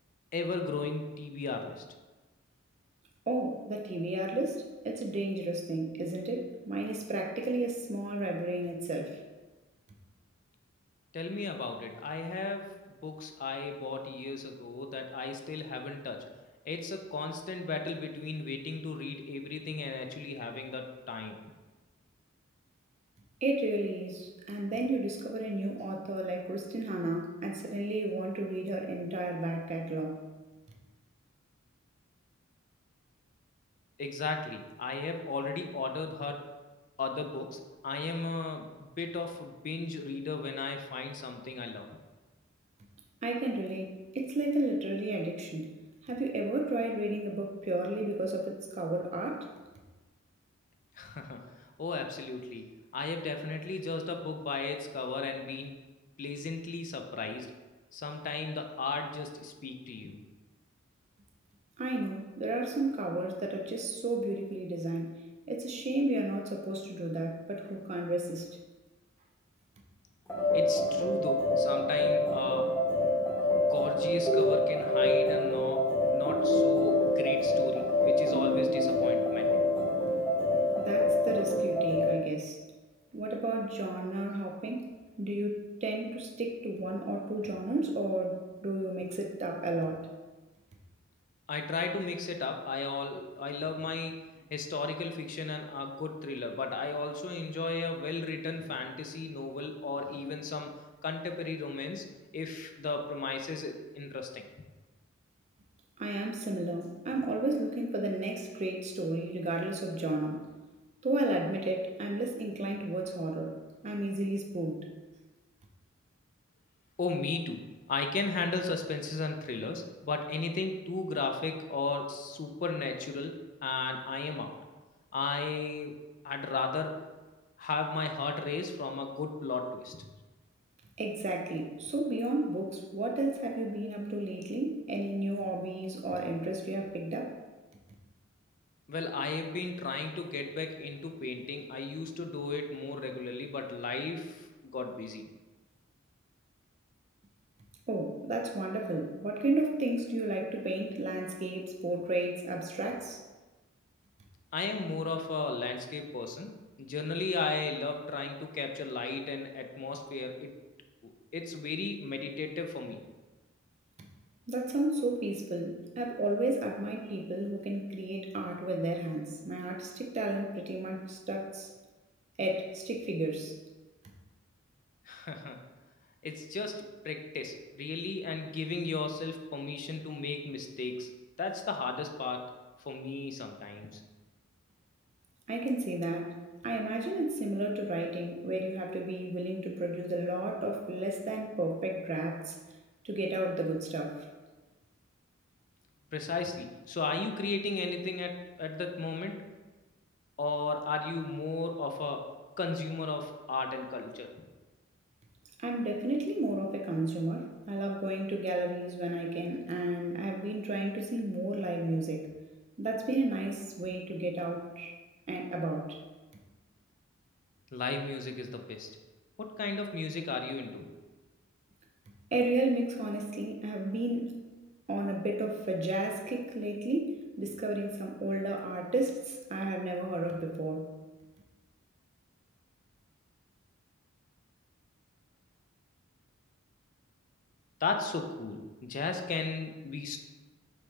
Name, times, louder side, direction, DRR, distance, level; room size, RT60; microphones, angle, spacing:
voice 1, 0.3-1.8 11.1-12.7 13.0-16.2 16.7-21.4 34.0-36.4 37.0-41.9 51.0-51.4 51.8-52.7 52.9-55.8 56.2-57.5 57.9-60.2 70.5-72.7 73.7-79.5 91.5-94.2 94.5-100.7 101.0-102.0 102.3-104.4 117.0-117.6 117.9-123.3 123.6-124.5 125.1-125.9 126.2-126.9 127.6-130.1 138.9-145.2 154.5-156.5 156.8-160.5 161.0-163.0 175.1-175.6 176.2-181.1 181.4-182.5 182.9-184.0 196.1-199.4 200.4-202.2 202.6-204.3 217.7-218.9 219.4-220.9 237.8-240.2, left 4 dB, 40° left, 6 dB, 0.4 m, -35 dB
voice 2, 3.3-9.2 23.4-30.2 43.2-45.8 46.0-49.5 61.8-65.2 65.5-68.5 80.8-82.6 83.1-90.1 106.0-110.5 111.0-113.6 113.8-114.9 131.0-137.4 147.9-153.2 164.5-171.7 172.4-173.5 185.5-186.4 186.6-192.5 193.0-194.2 205.6-212.3 212.8-214.9 215.3-216.0 222.3-224.4 224.9-230.9, right 1 dB, 35° right, 2 dB, 0.5 m, -33 dB
sound 1, 70.3-82.2, left 2 dB, 5° left, 1.0 m, -27 dB
4.6 x 3.1 x 3.2 m, 1.2 s
head